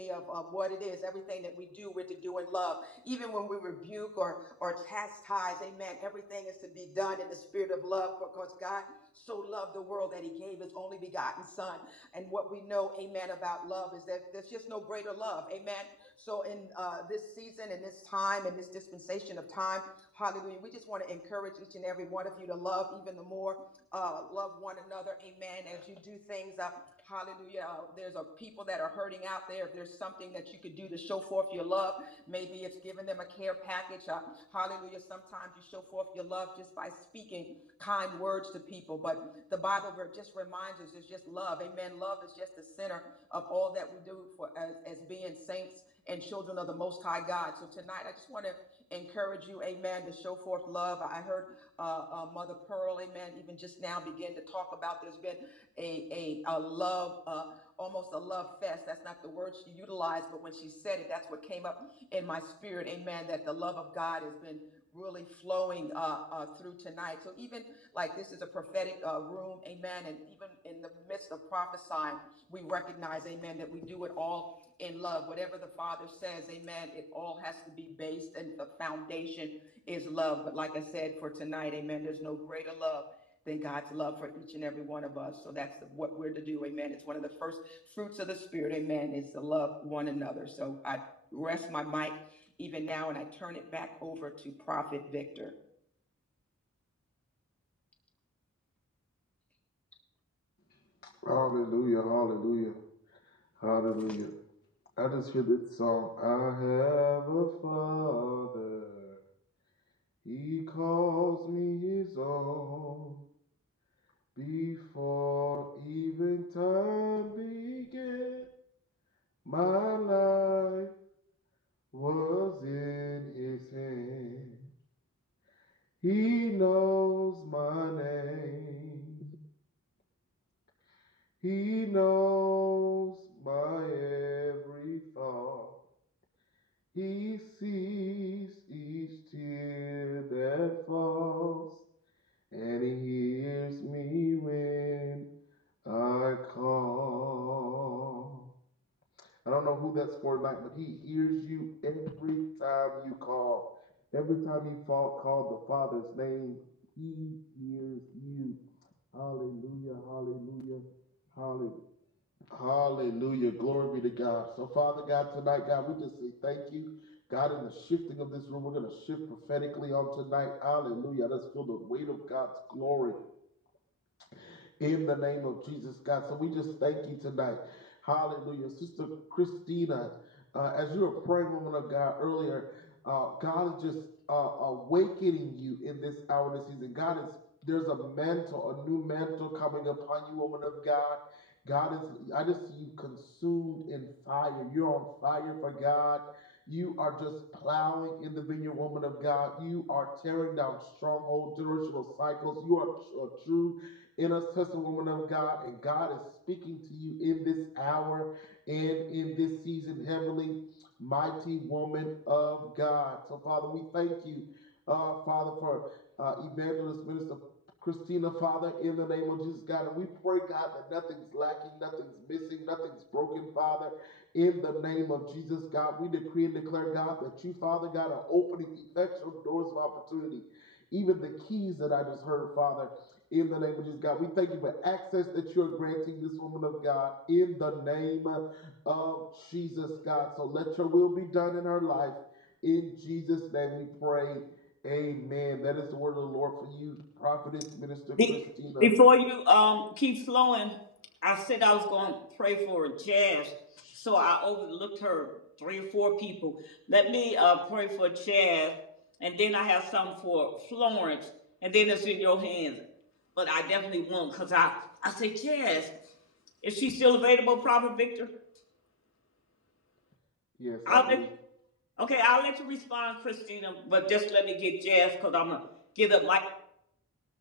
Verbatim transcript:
of, of what it is. Everything that we do, we're to do in love. Even when we rebuke or, or chastise, amen, everything is to be done in the spirit of love, because God so loved the world that he gave his only begotten son. And what we know, amen, about love is that there's just no greater love, amen. So in uh, this season and this time and this dispensation of time, hallelujah, we just want to encourage each and every one of you to love even the more, uh, love one another, amen, as you do things, uh, hallelujah. Uh, there's a people that are hurting out there. If there's something that you could do to show forth your love, maybe it's giving them a care package, uh, hallelujah. Sometimes you show forth your love just by speaking kind words to people, but the Bible just reminds us it's just love, amen. Love is just the center of all that we do for as, as being saints and children of the Most High God. So tonight, I just want to encourage you, amen, to show forth love. I heard uh, uh, Mother Pearl, amen, even just now begin to talk about there's been a, a, a love, uh, almost a love fest. That's not the word she utilized, but when she said it, that's what came up in my spirit, amen, that the love of God has been really flowing uh, uh, through tonight. So even like this is a prophetic uh, room, amen, and even in the midst of prophesying, we recognize, amen, that we do it all in love. Whatever the Father says, amen, it all has to be based, and the foundation is love. But like I said, for tonight, amen, there's no greater love than God's love for each and every one of us. So that's what we're to do, amen. It's one of the first fruits of the Spirit, amen, is to love one another. So I rest my mic even now, and I turn it back over to Prophet Victor. Hallelujah, hallelujah, hallelujah. I just hear this song. I have a Father, he calls me his own. Before even time began, my life was in his hand. He knows my name. He knows my every thought. He sees each tear that falls, and he hears me when I call. I don't know who that's for tonight, but he hears you every time you call. Every time you call the Father's name, he hears you. Hallelujah, hallelujah, hallelujah. Hallelujah. Glory be to God. So, Father God, tonight, God, we just say thank you. God, in the shifting of this room, we're going to shift prophetically on tonight. Hallelujah. Let's feel the weight of God's glory in the name of Jesus, God. So we just thank you tonight. Hallelujah. Sister Christina, uh, as you were praying, woman of God, earlier, uh, God is just uh, awakening you in this hour and this season. God is, there's a mantle, a new mantle coming upon you, woman of God. God is, I just see you consumed in fire. You're on fire for God. You are just plowing in the vineyard, woman of God. You are tearing down stronghold, generational cycles. You are a true intercessor, woman of God, and God is speaking to you in this hour and in this season, heavenly, mighty woman of God. So, Father, we thank you, uh, Father, for uh, evangelist minister Christina, Father, in the name of Jesus, God, and we pray, God, that nothing's lacking, nothing's missing, nothing's broken, Father, in the name of Jesus, God. We decree and declare, God, that you, Father, God, are opening effectual doors of opportunity, even the keys that I just heard, Father, in the name of Jesus, God. We thank you for access that you're granting this woman of God, in the name of Jesus, God. So let your will be done in her life. In Jesus' name we pray. Amen. That is the word of the Lord for you, Prophetess Minister Christina. Before you um keep flowing, I said I was going to pray for Jazz, so I overlooked her, three or four people. Let me uh, pray for Jazz, and then I have something for Florence, and then it's in your hands. But I definitely won't, because I, I say, Jazz, is she still available, Prophet Victor? Yes, I'll let, okay, I'll let you respond, Christina, but just let me get Jazz, because I'm going to get up my...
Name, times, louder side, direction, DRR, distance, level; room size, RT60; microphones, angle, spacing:
voice 1, 0.0-8.9 9.1-19.8 20.1-23.6 23.9-26.7 27.0-43.0 43.3-45.7 46.1-48.5 48.9-57.4 57.8-64.6 64.9-72.2 72.5-74.4 74.8-79.5 79.9-83.0 83.5-91.0 91.3-95.5 104.1-104.2, left 1 dB, 5° left, 2 dB, 1.7 m, -39 dB
voice 2, 101.0-102.7 103.6-104.3 105.0-109.2 110.2-113.2 114.4-118.5 119.5-120.9 121.9-124.7 126.0-129.4 131.4-135.7 136.9-141.7 142.5-145.2 145.8-148.5 149.2-153.6 154.1-156.6 157.0-158.6 159.1-160.8 161.4-161.7 162.5-166.9 167.3-169.2 169.5-173.1 174.3-180.1 180.5-183.9 184.3-187.3 187.6-206.2 206.5-210.5 211.0-214.4 214.9-215.8 216.2-217.4 217.8-232.9 233.3-242.1 242.6-244.4 244.8-248.9 270.6-271.3, left 2 dB, 45° left, -1 dB, 1.6 m, -32 dB
voice 3, 248.8-250.7 251.2-253.5 253.9-255.3 255.6-256.5 256.9-258.7 259.2-261.2 261.6-262.8 263.4-264.7 265.0-265.9 266.6-268.3 270.9-271.2 272.0-275.6 276.0-276.4, left 3 dB, 60° left, 1 dB, 2.5 m, -26 dB
20.0 x 13.0 x 4.1 m, 0.70 s
head